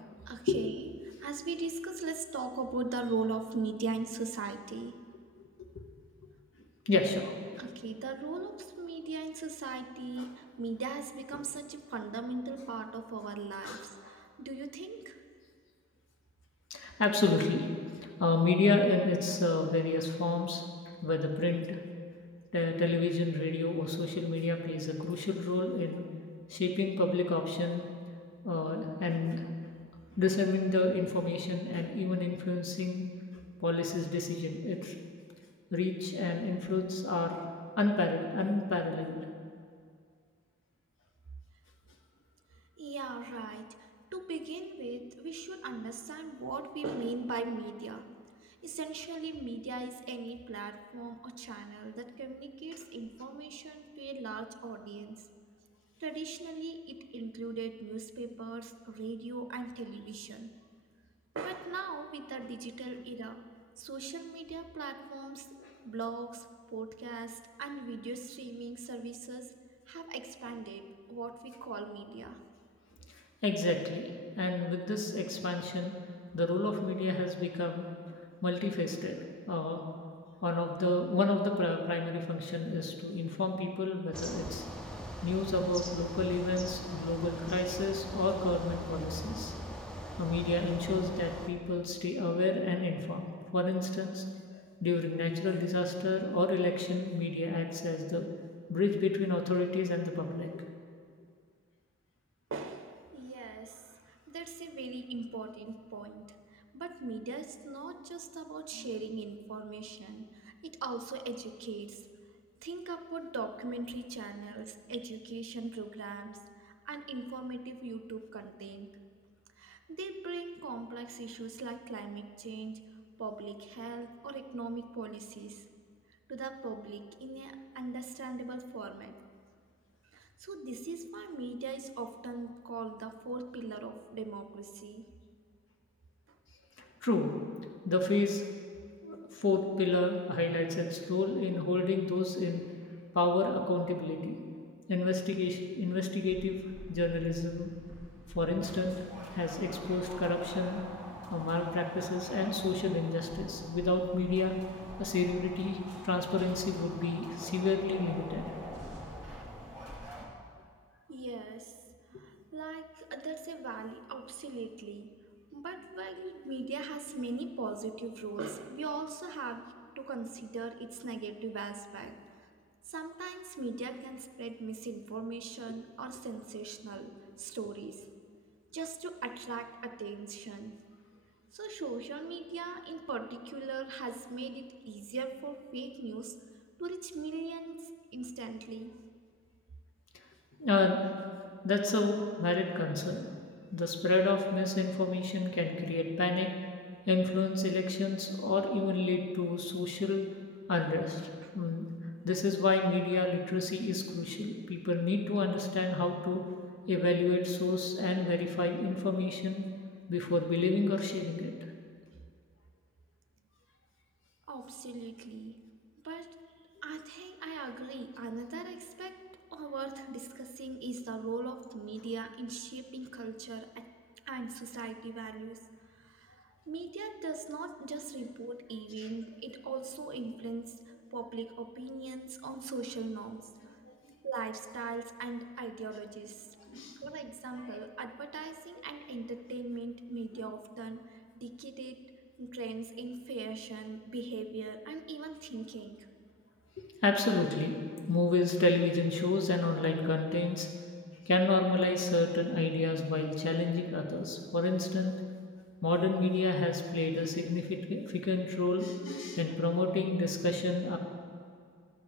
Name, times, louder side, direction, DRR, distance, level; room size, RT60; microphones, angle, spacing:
voice 1, 0.3-4.9 7.6-15.2 42.8-48.0 48.4-55.2 56.0-60.5 61.3-63.4 63.8-65.5 65.8-66.5 66.7-69.5 69.9-72.4 102.5-103.8 104.1-112.0 112.6-118.9 119.6-122.8 123.2-125.6 126.3-129.1 130.1-135.0 161.1-161.7 162.1-165.1 165.5-169.7 170.0-172.1 172.9-178.0 178.7-180.7 181.5-186.3 186.8-187.8 188.1-188.9 201.4-201.5 214.5-215.5 216.0-216.3 216.8-219.2 219.5-223.8 224.3-225.6 226.0-226.3 226.7-230.8 231.1-233.4 234.2-236.4 237.0-242.0 242.4-246.1, right 4 dB, 75° right, 9 dB, 0.5 m, -40 dB
voice 2, 6.9-7.6 13.6-13.8 16.7-17.7 18.2-20.6 21.0-21.8 22.5-26.0 26.5-27.8 28.4-29.4 30.2-33.0 33.6-34.9 35.7-37.4 37.8-39.2 73.4-74.1 74.4-75.9 76.3-77.9 78.4-79.2 79.5-79.8 80.4-84.6 85.2-89.5 90.2-94.2 94.8-98.3 98.7-100.5 137.0-137.3 137.8-138.5 139.0-142.6 143.1-144.4 144.9-146.6 146.9-147.7 148.3-149.0 149.3-150.8 151.3-154.5 155.0-155.8 156.0-158.5 190.6-191.0 191.6-193.3 193.7-196.5 197.1-200.2 200.7-201.3 201.5-201.9 202.2-206.4 206.9-209.6 210.1-211.5 236.7-236.9 237.6-237.8 247.0-247.7 248.1-250.7 251.3-255.1 255.8-261.0, left 3 dB, 70° left, 5 dB, 0.8 m, -30 dB
sound 1, 84.1-91.5, equal, 5° left, 0.5 m, -42 dB
sound 2, 146.3-160.2, equal, 15° right, 2.5 m, -46 dB
12.5 x 4.8 x 7.0 m, 2.1 s
head